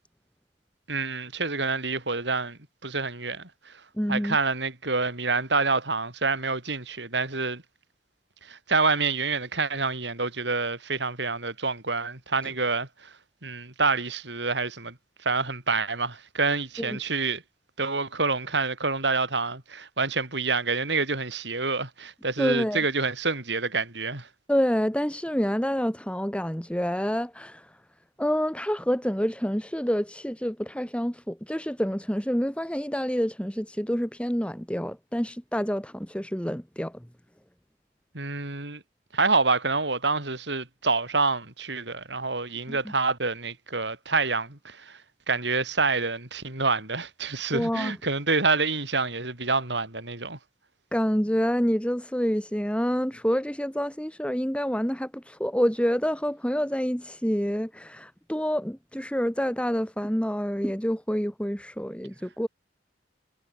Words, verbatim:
嗯，确实可能离火车站不是很远，还嗯，看了那个米兰大教堂，虽然没有进去，但是在外面远远的看上一眼都觉得非常非常的壮观。它那个嗯大理石还是什么，反正很白嘛，跟以前对，去德国科隆看的科隆大教堂完全不一样，感觉那个就很邪恶，但是这对，个就很圣洁的感觉。对，但是米兰大教堂，我感觉，嗯，它和整个城市的气质不太相符。就是整个城市，你会发现意大利的城市其实都是偏暖调，但是大教堂却是冷调的。嗯，还好吧，可能我当时是早上去的，然后迎着它的那个太阳，感觉晒的挺暖的，就是哇，可能对它的印象也是比较暖的那种。感觉你这次旅行除了这些糟心事儿，应该玩的还不错。我觉得和朋友在一起，多就是再大的烦恼也就挥一挥手，也就过。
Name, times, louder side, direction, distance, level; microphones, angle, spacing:
voice 1, 0.9-3.7 4.1-7.6 8.4-13.1 13.4-14.9 15.2-17.4 17.8-24.3 38.1-38.8 39.1-45.0 45.3-50.4, right 4 dB, 70° right, 4.7 m, -27 dB
voice 2, 4.0-4.4 16.8-17.0 22.4-22.8 24.5-27.6 28.2-36.9 42.7-42.8 47.5-47.9 50.9-62.5, equal, 5° left, 5.4 m, -27 dB
head